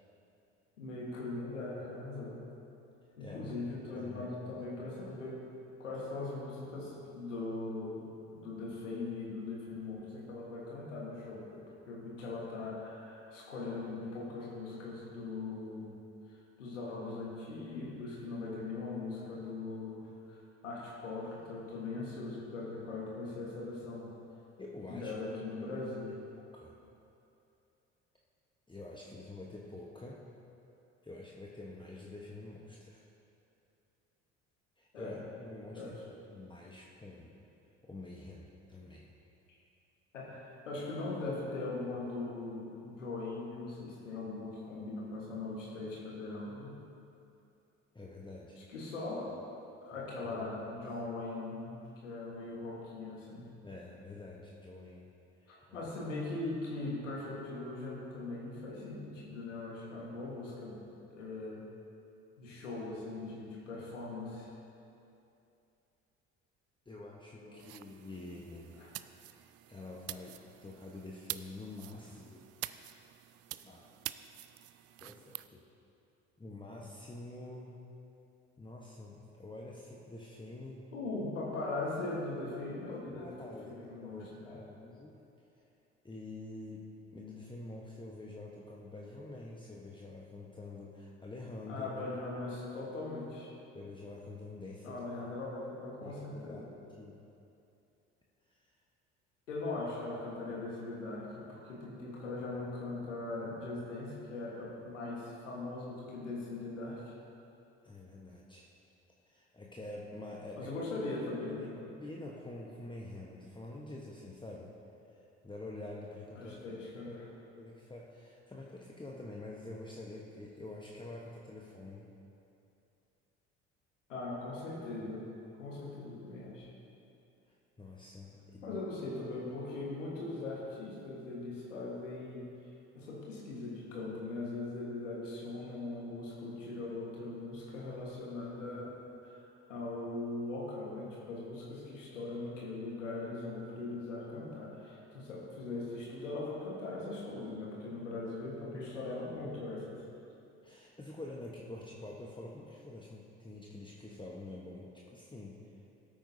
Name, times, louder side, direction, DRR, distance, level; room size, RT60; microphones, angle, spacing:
voice 1, 0.8-2.4 3.2-5.4 5.8-16.0 16.3-24.1 24.9-26.1 34.9-35.2 35.7-36.0 40.1-46.8 48.7-49.4 49.8-53.5 55.5-61.6 62.4-64.5 67.4-67.6 68.8-68.9 80.9-83.3 83.7-84.5 91.7-93.5 94.8-96.7 99.5-107.1 110.5-111.8 116.3-117.2 124.1-125.2 125.6-126.7 128.6-132.5 132.9-138.9 139.2-150.0, left 2 dB, 90° left, -4 dB, 1.6 m, -40 dB
voice 2, 3.9-4.3 24.6-25.2 25.6-25.9 26.5-26.8 28.7-30.2 31.0-33.0 34.8-35.9 36.3-37.3 37.8-39.1 47.9-48.6 50.2-50.5 50.8-50.9 53.6-55.1 55.4-55.8 66.9-68.8 69.7-70.4 70.6-72.5 73.6-73.9 75.0-75.6 76.4-77.7 78.6-80.9 82.9-85.2 85.6-85.7 86.0-91.9 93.7-95.0 96.0-96.6 97.0-97.2 98.5-98.7 107.8-108.7 109.3-110.7 111.2-114.7 115.4-122.1 127.5-128.8 150.6-155.8, left 2 dB, 15° left, -3 dB, 1.1 m, -47 dB
sound 1, 67.6-75.5, right 15 dB, 45° right, 0.4 m, -47 dB
16.5 x 8.8 x 2.7 m, 2.7 s
hypercardioid pair, 55°, 36 cm